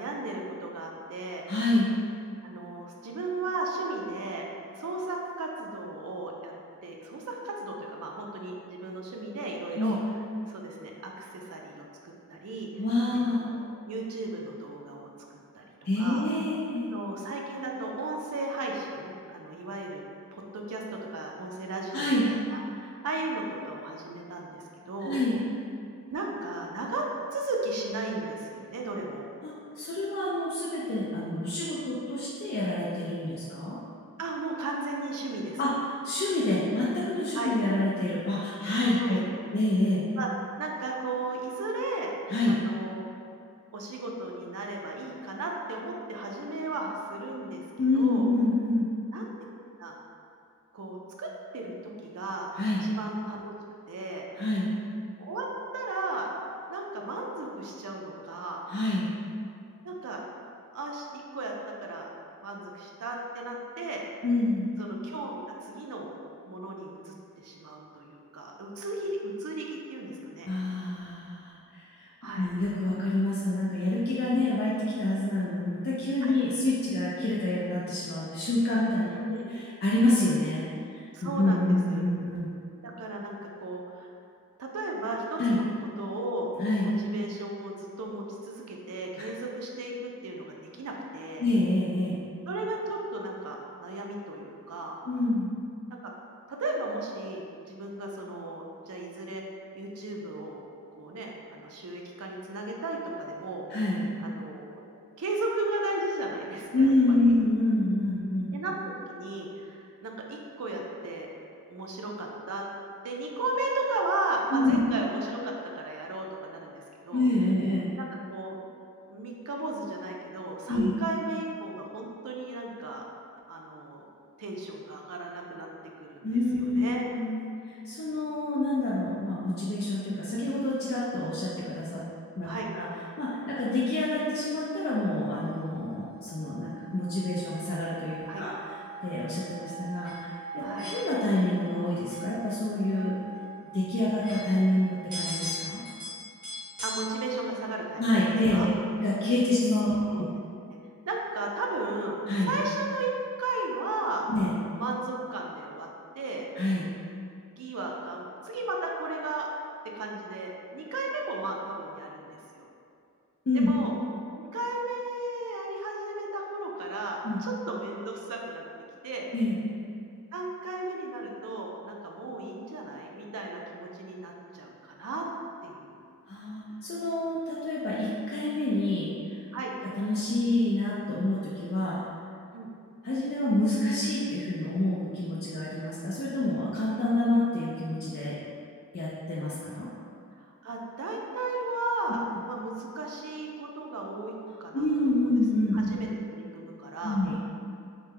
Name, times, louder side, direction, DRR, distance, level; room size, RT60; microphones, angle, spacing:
voice 1, 0.0-1.4 2.4-6.5 6.8-10.0 10.5-12.7 13.1-15.6 16.0-16.2 16.9-20.0 20.3-25.2 26.1-27.0 27.3-29.2 34.2-35.6 37.3-37.5 39.0-39.2 40.2-40.3 40.6-42.1 42.5-43.0 43.7-47.6 47.9-48.3 49.1-49.3 49.8-50.0 50.7-52.5 52.8-53.5 53.9-54.3 55.2-55.5 55.7-56.3 56.7-58.6 59.8-60.2 60.7-61.5 61.8-62.1 62.4-64.0 64.8-66.1 66.4-70.7 72.2-72.5 76.2-76.4 79.0-79.5 81.1-82.0 82.8-84.1 84.6-85.7 86.0-86.5 86.8-89.9 90.2-90.4 90.8-91.4 92.5-95.0 96.5-99.4 99.7-100.6 101.0-103.7 104.2-104.8 105.2-107.4 108.5-108.7 109.1-111.3 111.7-112.6 113.0-117.2 118.0-118.6 119.0-123.0 123.5-124.1 124.4-125.7 126.0-127.1 132.4-132.7 138.3-138.4 140.6-140.9 146.8-148.1 148.5-148.7 149.9-150.3 150.7-150.8 151.1-152.2 152.5-153.1 153.4-154.3 154.8-155.9 156.1-156.5 157.5-159.5 159.9-162.7 163.5-163.9 164.3-168.6 169.0-169.3 170.3-175.3 175.6-176.0 179.5-179.7 182.5-182.7 190.4-195.4 195.7-197.2, right 2 dB, 80° right, 0 dB, 0.5 m, -35 dB
voice 2, 1.5-1.9 9.7-10.0 12.8-13.5 15.8-16.9 21.9-22.3 25.0-25.4 29.4-33.8 35.6-35.7 36.0-39.2 39.5-40.0 42.3-42.5 47.8-48.9 52.5-52.9 54.4-54.7 58.7-59.1 64.2-64.7 70.5-72.1 72.3-79.1 79.5-80.6 80.9-82.5 85.4-85.6 86.6-86.9 91.4-92.2 95.1-95.5 103.7-104.1 106.7-108.5 114.5-114.8 117.1-117.9 120.7-120.9 126.2-126.9 127.1-127.4 127.8-132.0 132.4-132.9 133.2-138.5 139.0-140.6 140.9-143.2 143.6-145.8 148.0-148.7 149.0-150.2 152.3-152.5 154.3-154.6 156.6-156.9 163.5-163.7 167.2-167.4 169.3-169.6 176.3-179.1 179.9-182.0 183.0-188.3 188.9-189.9 194.7-196.0 197.0-197.4, left 1 dB, 45° left, -6 dB, 0.4 m, -27 dB
sound 1, 135.3-147.0, right 1 dB, 20° right, 1.0 m, -41 dB
3.3 x 2.2 x 3.3 m, 2.4 s
head